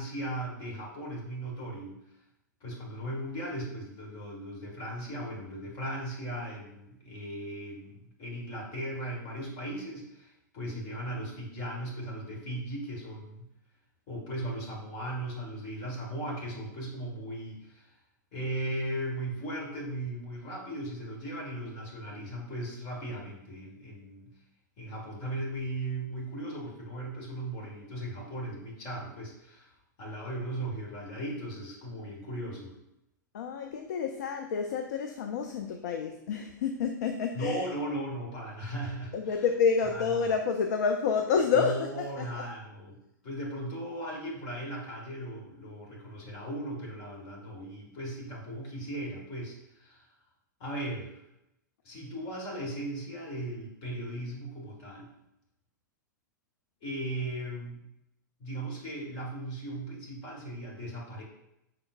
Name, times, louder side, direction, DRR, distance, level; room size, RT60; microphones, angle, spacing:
voice 1, 0.0-2.0 2.6-13.5 14.1-18.0 18.3-24.3 24.8-29.7 30.0-32.7 37.3-39.4 39.9-40.2 41.5-43.0 43.2-50.0 50.6-51.2 51.8-55.1 56.8-57.8 58.4-61.2, right 1 dB, 40° left, -2 dB, 1.6 m, -37 dB
voice 2, 33.3-37.6 39.1-42.4, left 5 dB, 60° left, 5 dB, 0.4 m, -29 dB
5.7 x 3.7 x 2.5 m, 0.84 s
figure-of-eight pair, 100°, 11 cm